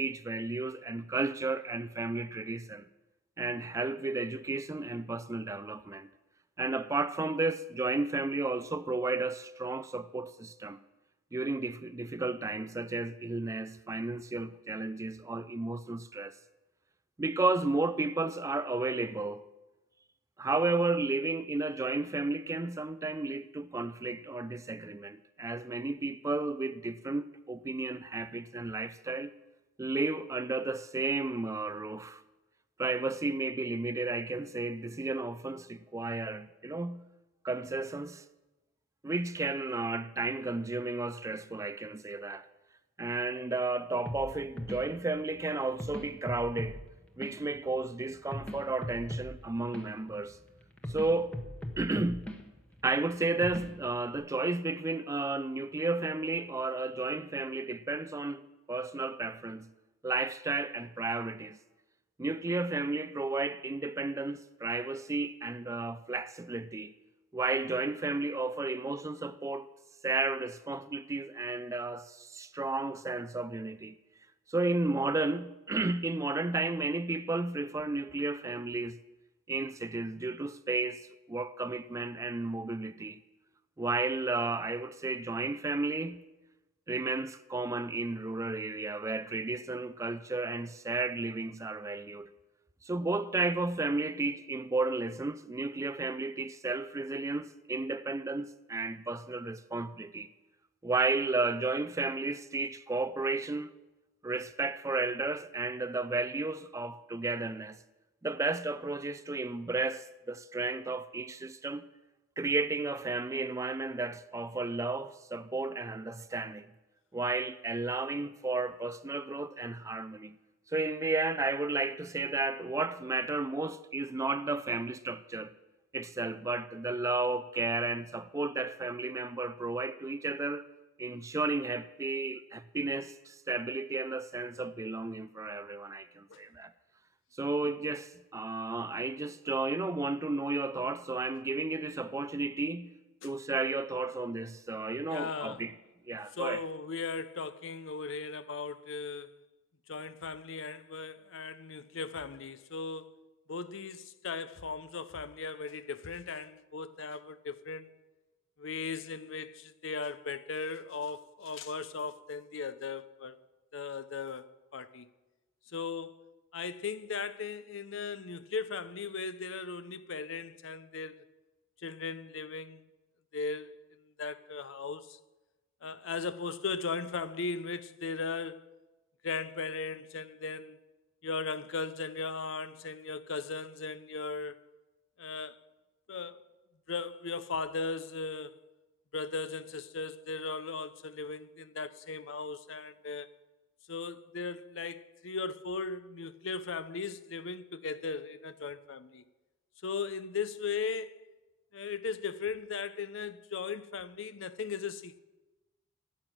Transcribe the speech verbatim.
teach values and culture and family tradition, and help with education and personal development. And apart from this, joint family also provide a strong support system during dif- difficult times such as illness, financial challenges, or emotional stress, because more peoples are available. However, living in a joint family can sometimes lead to conflict or disagreement, as many people with different opinion, habits, and lifestyle live under the same uh, roof. Privacy may be limited, I can say. Decision often require, you know, concessions, which can uh, time consuming or stressful, I can say that. And uh, top of it, joint family can also be crowded, which may cause discomfort or tension among members. So I would say that uh, the choice between a nuclear family or a joint family depends on personal preference, lifestyle, and priorities. Nuclear family provide independence, privacy, and uh, flexibility, while joint family offer emotional support, shared responsibilities, and a strong sense of unity. So in modern in modern time, many people prefer nuclear families in cities due to space, work commitment, and mobility, while uh, I would say joint family remains common in rural area where tradition, culture, and shared livings are valued. So both type of family teach important lessons. Nuclear family teach self-resilience, independence, and personal responsibility, while uh, joint families teach cooperation, respect for elders, and the values of togetherness. The best approach is to embrace the strength of each system, creating a family environment that's offer love, support, and understanding, while allowing for personal growth and harmony. So in the end, I would like to say that what matter most is not the family structure itself, but the love, care, and support that family member provide to each other, ensuring happy happiness, stability, and a sense of belonging for everyone. I can say that. So just uh, I just uh, you know want to know your thoughts. So I'm giving you this opportunity to share your thoughts on this uh, you know Yeah. topic. Yeah, go ahead. So we are talking over here about uh, joint family and uh, and nuclear family. So both these type forms of family are very different, and both have different ways in which they are better off or worse off than the other per- the other party. So I think that in, in a nuclear family where there are only parents and their children living there in that uh, house, uh, as opposed to a joint family in which there are grandparents and then your uncles and your aunts and your cousins and your uh, uh, bro- your father's uh, brothers and sisters. They're all also living in that same house, and uh, so there are like three or four nuclear families living together in a joint family. So in this way, uh, it is different that in a joint family, nothing is a secret.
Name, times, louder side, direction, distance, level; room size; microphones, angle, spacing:
voice 1, 0.0-2.9 3.4-6.1 6.6-10.8 11.3-16.4 17.2-19.4 20.4-29.3 29.8-32.2 32.8-37.1 37.4-38.2 39.0-42.5 43.0-46.8 47.2-50.4 50.9-51.4 51.8-52.3 52.8-58.4 58.7-59.7 60.0-61.6 62.2-66.9 67.3-69.7 70.0-74.0 74.5-79.0 79.5-81.0 81.3-83.2 83.8-86.2 86.9-92.3 92.8-100.3 100.8-103.7 104.2-107.8 108.2-111.8 112.4-116.7 117.1-120.4 120.7-125.5 125.9-130.6 131.0-136.7 137.3-142.9 143.2-145.8 146.1-146.6, right 3 dB, 15° right, 0.3 m, -33 dB
sound 1, 44.0-54.1, left 1 dB, 5° left, 1.1 m, -42 dB
voice 2, 145.1-145.6 146.4-149.3 149.9-153.2 153.5-157.9 158.6-163.4 163.7-165.1 165.7-171.2 171.8-172.8 173.3-173.8 174.2-175.2 175.8-178.6 179.2-180.8 181.2-184.5 185.2-185.6 186.1-186.4 186.9-188.6 189.1-193.3 193.9-199.2 199.8-201.1 201.7-205.2, left 4 dB, 70° left, 0.6 m, -37 dB
14.0 x 8.9 x 6.1 m
head